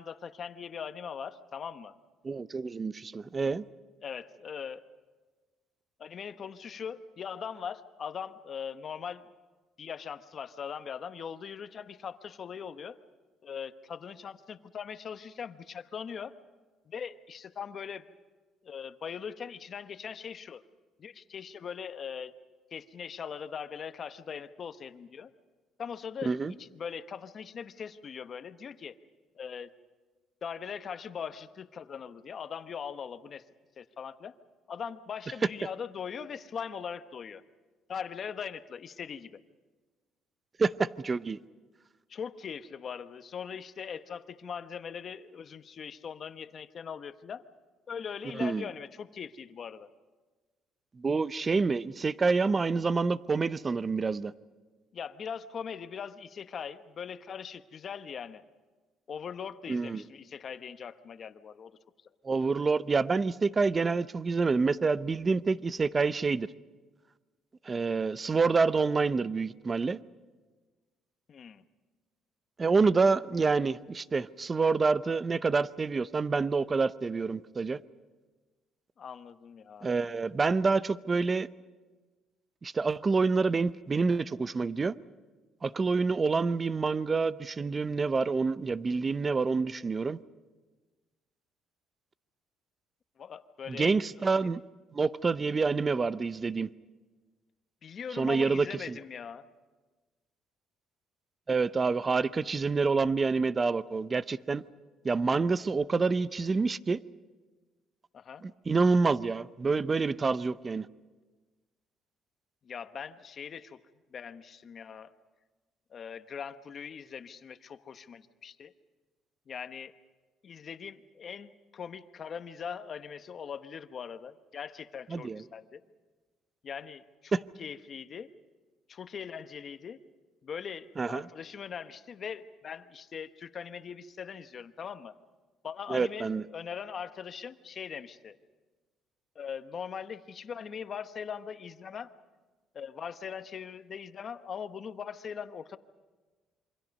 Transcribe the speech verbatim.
Dataken diye bir anime var, tamam mı? Oo, çok uzunmuş ismi. E Evet. E, animenin konusu şu. Bir adam var. Adam e, normal bir yaşantısı var. Sıradan bir adam. Yolda yürürken bir kaptaş olayı oluyor. E, kadının çantasını kurtarmaya çalışırken bıçaklanıyor. Ve işte tam böyle e, bayılırken içinden geçen şey şu. Diyor ki keşke böyle e, keskin eşyalara, darbelere karşı dayanıklı olsaydım diyor. Tam o sırada hı hı. iç, böyle kafasının içinde bir ses duyuyor böyle. Diyor ki e, darbelere karşı bağışıklık kazanıldı diye. Adam diyor Allah Allah bu ne ses falan filan. Adam başka bir dünyada doğuyor ve slime olarak doğuyor. Darbelere dayanıklı, istediği gibi. Çok iyi. Çok keyifli bu arada. Sonra işte etraftaki malzemeleri özümsüyor, işte onların yeteneklerini alıyor filan. Öyle öyle hmm. ilerliyor anime. Çok keyifliydi bu arada. Bu şey mi? Isekai ama aynı zamanda komedi sanırım biraz da. Ya biraz komedi, biraz isekai. Böyle karışık, güzeldi yani. Overlord da izlemiştim. Hmm. Isekai deyince aklıma geldi bu arada. O da çok güzel. Overlord. Ya ben Isekai genelde çok izlemedim. Mesela bildiğim tek Isekai şeydir. Ee, Sword Art Online'dır büyük ihtimalle. Hmm. E onu da yani işte Sword Art'ı ne kadar seviyorsan ben de o kadar seviyorum kısaca. Anladım ya. Ee, ben daha çok böyle işte akıl oyunları benim, benim de çok hoşuma gidiyor. Akıl oyunu olan bir manga düşündüğüm ne var, on, ya bildiğim ne var onu düşünüyorum. Böyle Gangsta Nokta diye bir anime vardı izlediğim. Biliyorum Sonra ama yarıda izlemedim kesin. ya. Evet abi harika çizimleri olan bir anime daha bak o. Gerçekten ya mangası o kadar iyi çizilmiş ki Aha. inanılmaz ya. Böyle böyle bir tarz yok yani. Ya ben şeyi de çok beğenmiştim ya. Ee, Grand Blue'yu izlemiştim ve çok hoşuma gitmişti. Yani izlediğim en komik kara mizah animesi olabilir bu arada. Gerçekten çok Hadi ya. güzeldi. Yani çok keyifliydi. Çok eğlenceliydi. Böyle Aha. arkadaşım önermişti ve ben işte Türk Anime diye bir siteden izliyorum, tamam mı? Bana Evet anime ben de. öneren arkadaşım şey demişti. e, Normalde hiçbir animeyi varsayılan da izlemem. e, Varsayılan çeviride izlemem ama bunu varsayılan orta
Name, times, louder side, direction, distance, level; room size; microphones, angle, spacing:
voice 1, 0.0-1.9 4.0-4.8 6.0-9.3 9.8-13.0 13.4-16.3 16.9-18.0 18.6-20.6 21.0-22.3 22.7-25.3 25.8-28.9 29.3-29.7 30.4-33.4 33.8-34.3 34.7-37.4 37.9-39.4 42.1-47.4 47.9-49.9 54.9-58.4 59.1-61.7 71.3-71.6 79.0-79.9 93.2-94.0 94.3-94.6 97.8-99.4 108.1-108.4 112.6-113.8 114.1-115.1 115.9-118.7 119.5-119.9 120.4-125.8 126.6-128.3 128.9-130.0 130.4-135.1 135.6-138.3 139.3-142.1 142.7-145.8, left 7 dB, 45° left, 1.1 m, -41 dB
voice 2, 2.2-3.6 26.2-26.5 40.6-41.4 48.3-48.6 51.0-54.3 59.7-60.0 62.2-66.5 67.7-70.0 72.6-77.8 79.8-81.5 82.6-84.9 85.6-90.2 93.7-94.6 94.9-96.7 98.1-99.0 101.5-104.6 105.0-107.0 108.4-110.9 125.1-125.4 127.3-127.4 131.0-131.3 135.9-136.4, right 4 dB, 30° right, 0.6 m, -27 dB
27.5 x 24.5 x 5.4 m
cardioid pair, 105°, 0 cm